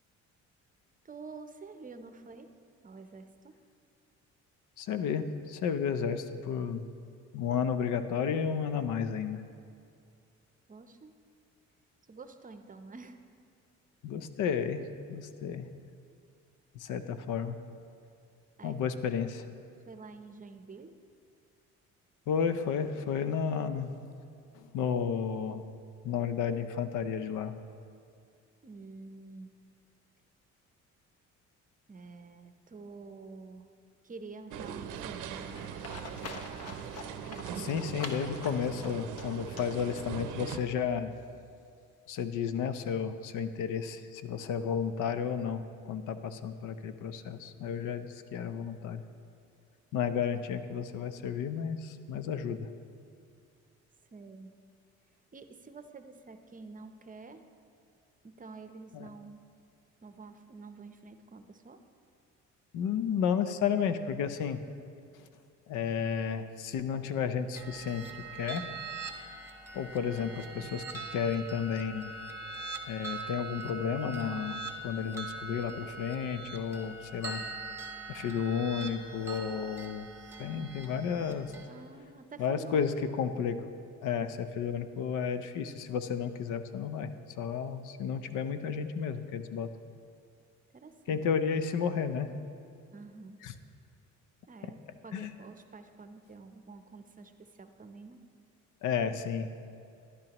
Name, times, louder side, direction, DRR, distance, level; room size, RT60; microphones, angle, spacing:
voice 1, 1.0-2.5 2.8-3.5 10.7-11.1 12.1-13.2 18.6-18.8 19.9-20.9 28.6-29.5 31.9-33.7 34.0-35.6 37.3-38.0 54.1-54.5 55.3-57.4 58.2-59.4 60.0-61.8 70.0-70.8 81.7-82.9 90.7-91.2 92.9-93.4 94.5-98.2, right 4 dB, 25° right, 8 dB, 0.7 m, -48 dB
voice 2, 4.8-6.9 7.3-9.4 14.0-14.8 15.1-15.7 16.7-17.6 18.6-19.4 22.3-23.9 24.5-25.6 26.0-27.5 37.6-41.1 42.1-49.0 49.9-52.7 58.9-59.1 62.7-64.6 65.7-68.6 69.7-72.1 72.9-77.4 78.1-80.1 80.4-81.5 82.4-83.6 84.0-89.7 91.1-92.3 93.4-93.5 95.1-95.3 98.8-99.6, left 7 dB, 85° left, 10 dB, 0.6 m, -32 dB
sound 1, 34.5-40.6, right 8 dB, 85° right, 0.6 m, -41 dB
Livestock farm animals working animals, 35.5-40.4, left 3 dB, 55° left, 1.0 m, -45 dB
sound 2, 67.5-81.7, right 3 dB, 10° right, 1.1 m, -42 dB
13.5 x 11.0 x 3.0 m, 2.4 s
cardioid pair, 90°, 30 cm